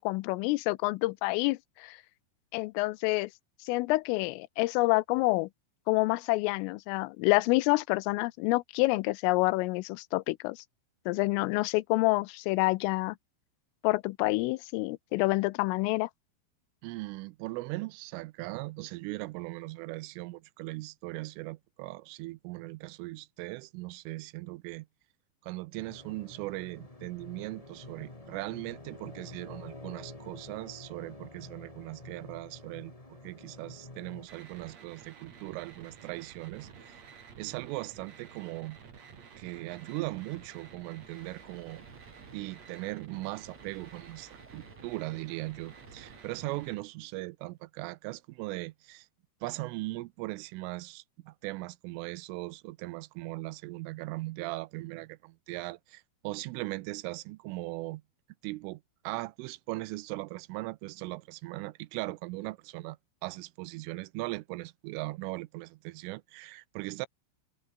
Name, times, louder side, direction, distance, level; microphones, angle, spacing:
voice 1, 0.0-2.0 2.5-3.3 3.7-5.5 5.9-10.6 11.1-13.2 13.8-16.1, left 23 dB, 90° left, 3.3 m, -28 dB
voice 2, 16.8-24.9 25.4-32.9 33.2-36.7 37.4-38.8 39.4-41.8 42.3-49.1 49.4-58.0 58.4-67.1, right 21 dB, 85° right, 3.3 m, -39 dB
sound 1, 25.8-34.3, left 2 dB, 75° left, 0.3 m, -48 dB
sound 2, 34.3-46.8, right 6 dB, 40° right, 3.5 m, -51 dB
sound 3, 40.3-46.2, equal, 5° right, 3.0 m, -60 dB
omnidirectional pair, 5.7 m